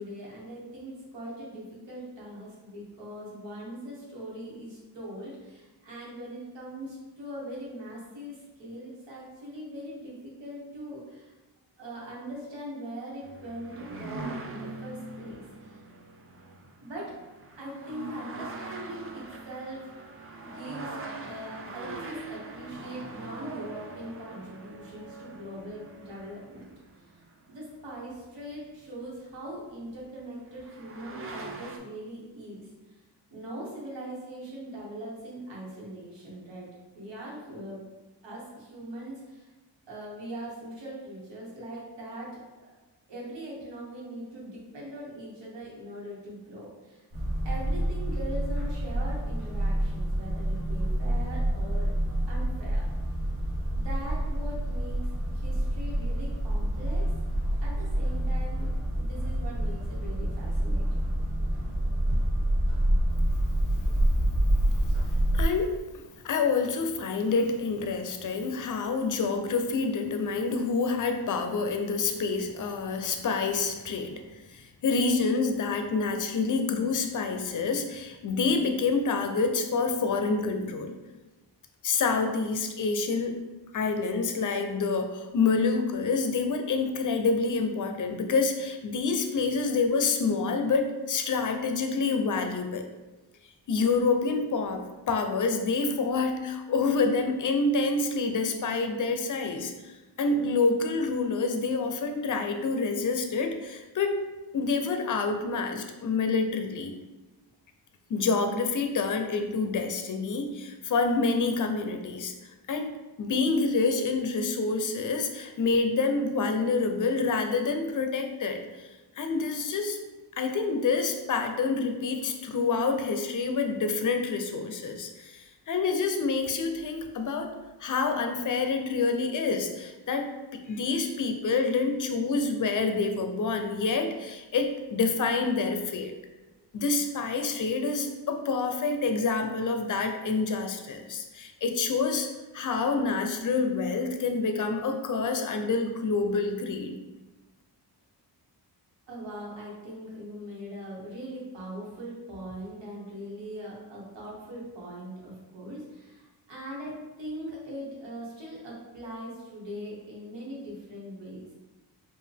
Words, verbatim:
today, and I think it's quite a difficult task because once a story is told, and when it comes to a very massive scale, it's actually very difficult to uh, understand where it went wrong in the first place. But I think understanding itself gives uh, helps us appreciate non-European contributions to global development. The spice trade shows how interconnected human progress really is. No civilization develops in isolation, right? We are, uh, as humans, uh, we are social creatures like that. Every economy need to depend on each other in order to grow. Everything builds on shared interactions, whether it be fair or unfair. That what makes history really complex. At the same time, this is what makes it really fascinating. And I also find it interesting how geography determined who had power in the space uh, spice trade. Regions that naturally grew spices, they became targets for foreign control. Southeast Asian islands like the Moluccas, they were incredibly important because these places they were small but strategically valuable. European pow- powers they fought over them intensely despite their size, and local rulers they often tried to resist it, but they were outmatched militarily. Geography turned into destiny for many communities, and being rich in resources made them vulnerable rather than protected. And this just, I think this pattern repeats throughout history with different resources. And it just makes you think about how unfair it really is that p- these people didn't choose where they were born, yet it defined their fate. This spice trade is a perfect example of that injustice. It shows how natural wealth can become a curse under global greed. Oh, wow, I think you made a really powerful point and really a, a thoughtful point, of course. And I think it uh, still applies today in many different ways.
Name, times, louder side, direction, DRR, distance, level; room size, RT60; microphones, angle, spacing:
voice 1, 0.0-11.3 11.8-15.9 16.8-17.2 17.6-19.9 20.4-20.9 21.2-27.2 27.5-33.0 33.3-36.7 36.9-37.8 38.2-39.5 39.9-42.7 43.1-47.0 47.4-52.0 52.3-52.8 53.7-57.1 57.6-60.9 62.1-62.2 149.1-161.5, right 1 dB, 90° right, -4 dB, 1.5 m, -41 dB
sound 1, 13.2-28.6 29.9-30.0 30.5-31.8, right 3 dB, 30° right, 0.4 m, -42 dB
sound 2, 47.1-65.4, right 1 dB, 60° right, 1.4 m, -27 dB
voice 2, 64.6-81.0 81.8-83.4 83.7-92.9 93.7-104.2 104.5-106.9 108.1-112.3 112.7-118.9 119.2-120.0 120.4-127.5 127.8-136.1 136.7-142.3 142.5-147.0, left 4 dB, 45° left, 5 dB, 0.5 m, -27 dB
4.7 x 2.5 x 3.4 m, 1.1 s
wide cardioid pair, 145°, 43 cm